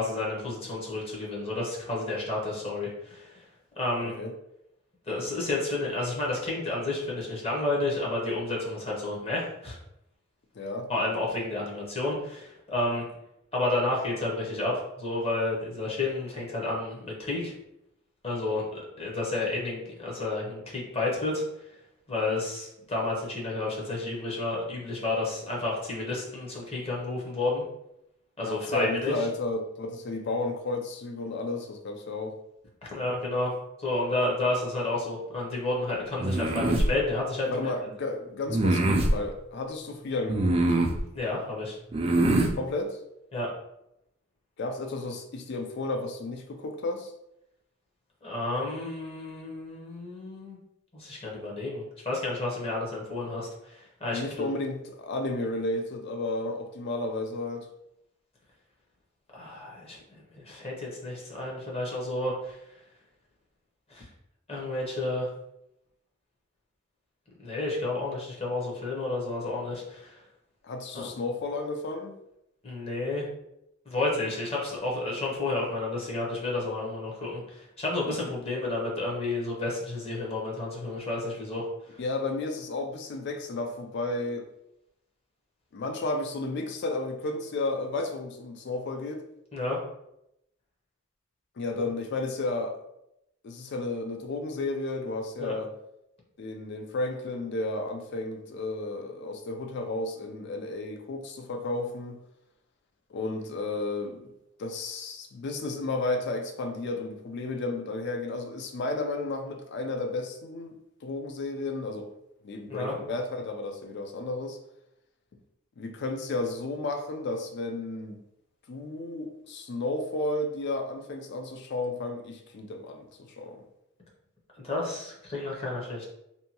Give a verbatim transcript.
seine Position zurückzugewinnen. So, das ist quasi der Start der Story. Ähm, okay. Das ist jetzt, finde ich, also ich meine, das klingt an sich, finde ich, nicht langweilig, aber die Umsetzung ist halt so, meh. Ja. Vor allem auch wegen der Animation. Ähm, aber danach geht es halt richtig ab, so, weil dieser Shin fängt halt an mit Krieg. Also, dass er in den, dass er in den Krieg beitritt, weil es damals in China, glaube ich, tatsächlich üblich war, üblich war, dass einfach Zivilisten zum Krieg angerufen wurden. Also freiwillig. Alter, du hattest ja die Bauernkreuzzüge und alles, das gab es ja auch. Ja, genau. So, und da, da ist es halt auch so. Und die wurden halt, konnten sich halt freiwillig melden, der hat sich halt gemacht. Ganz kurz eine Frage. Hattest du Frieren geguckt? Ja, habe ich. Komplett? Ja. Gab es etwas, was ich dir empfohlen habe, was du nicht geguckt hast? Ähm. Muss ich gar nicht überlegen. Ich weiß gar nicht, was du mir alles empfohlen hast. Ja, nicht unbedingt Anime-related, aber optimalerweise halt. Ich, mir fällt jetzt nichts ein. Vielleicht auch so irgendwelche. Nee, ich glaube auch nicht. Ich glaube auch so Filme oder sowas auch nicht. Hattest du Snowfall angefangen? Nee. Wollte ich. Ich habe es schon vorher auf meiner Liste gehabt. Ich will das auch irgendwann noch gucken. Ich habe so ein bisschen Probleme damit, irgendwie so westliche Serien momentan zu gucken. Ich weiß nicht wieso. Ja, bei mir ist es auch ein bisschen wechselhaft, wobei manchmal habe ich so eine Mixzeit, aber wir können es ja, weißt du, worum es um Snowfall geht? Ja. Ja, dann, ich meine, es ist ja, es ist ja eine, eine Drogenserie. Du hast ja, ja. Den, den Franklin, der anfängt, äh, aus der Hood heraus in L A Koks zu verkaufen. Und äh, das Business immer weiter expandiert und die Probleme, die damit einhergehen. Also ist meiner Meinung nach mit einer der besten Drogenserien, also neben Breaking Bad halt, aber das ist ja wieder was anderes. Wir können es ja so machen, dass wenn du Snowfall dir anfängst anzuschauen, fange ich Kingdom an zu schauen. Das klingt nach keiner schlecht.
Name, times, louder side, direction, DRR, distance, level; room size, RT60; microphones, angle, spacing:
voice 1, 0.0-3.4 3.8-4.1 5.1-9.8 10.9-13.0 13.5-17.5 18.2-21.4 22.1-27.6 28.4-29.1 32.9-33.5 33.8-37.7 38.8-38.9 41.1-41.8 43.3-43.5 48.2-50.6 50.9-54.5 59.3-62.6 63.9-64.0 64.5-65.3 67.4-70.2 70.9-71.1 72.6-73.3 73.9-82.0 89.5-89.8 91.8-91.9 95.4-95.5 112.7-112.9 124.6-126.1, left 2 dB, 30° left, -4 dB, 0.8 m, -31 dB
voice 2, 4.0-4.3 10.6-10.9 28.4-32.4 37.5-40.8 42.5-43.0 44.6-47.1 54.1-57.7 70.6-72.2 78.1-78.2 82.0-84.5 85.7-89.2 91.6-92.8 93.4-95.7 96.4-102.2 103.1-104.3 104.6-112.1 112.4-114.6 115.8-118.2 118.7-123.6, left 2 dB, 55° left, 5 dB, 0.4 m, -33 dB
sound 1, 36.2-36.9 38.5-39.1 40.3-41.0 41.9-42.5, right 2 dB, 30° right, 0.3 m, -23 dB
2.7 x 2.2 x 2.8 m, 0.82 s
head